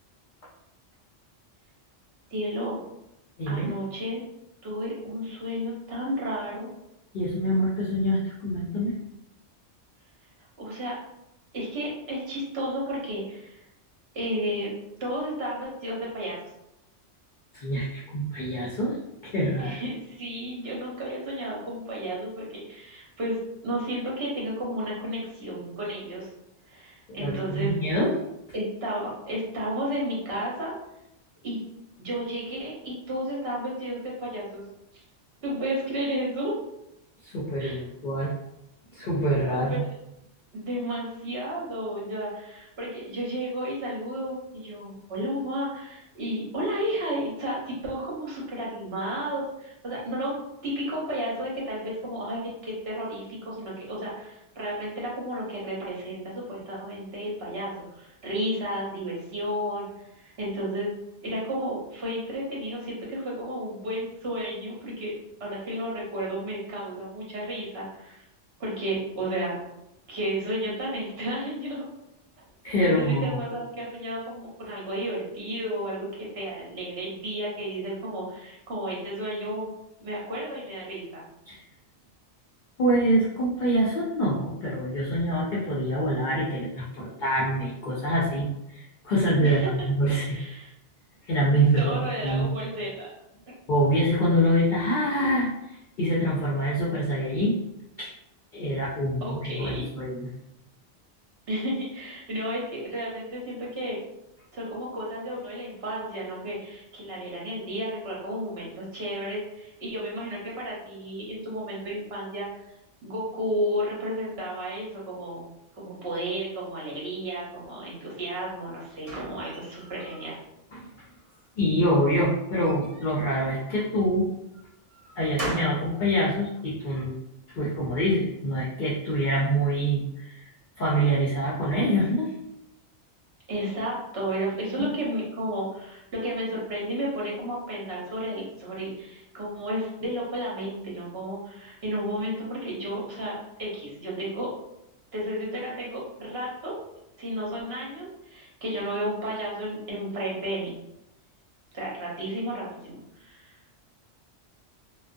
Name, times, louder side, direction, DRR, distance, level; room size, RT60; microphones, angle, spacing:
voice 1, 2.3-2.8 3.5-4.2 4.6-6.7 10.6-11.0 11.5-13.6 14.1-14.7 15.0-16.4 19.6-26.3 26.7-27.8 28.5-30.7 31.4-31.6 32.0-34.6 35.4-36.6 37.6-37.8 39.5-39.8 40.5-50.4 50.6-60.9 61.2-65.1 65.4-68.2 68.6-69.6 70.1-71.8 72.8-79.7 80.0-81.2 89.4-89.7 90.3-90.7 91.8-93.1 99.2-99.9 101.5-104.0 104.5-112.5 113.0-115.5 115.7-120.4 133.5-144.5 145.1-146.8 147.2-150.7 151.7-153.7, equal, 60° right, -4 dB, 1.0 m, -32 dB
voice 2, 3.4-3.7 7.1-8.9 17.5-19.0 19.2-19.8 27.1-28.1 37.2-38.3 38.9-39.8 72.6-73.4 81.5-81.6 82.8-90.4 91.2-92.5 93.7-97.6 98.0-98.1 98.5-100.3 120.7-120.9 121.6-124.3 125.2-127.1 127.5-130.5 130.8-132.3 134.8-134.9, right 1 dB, 55° left, -5 dB, 0.6 m, -25 dB
sound 1, 118.4-120.3 120.8-121.5 122.5-124.0 124.5-125.9, right 1 dB, 45° right, 0.5 m, -39 dB
2.4 x 2.2 x 2.5 m, 0.87 s
omnidirectional pair, 1.2 m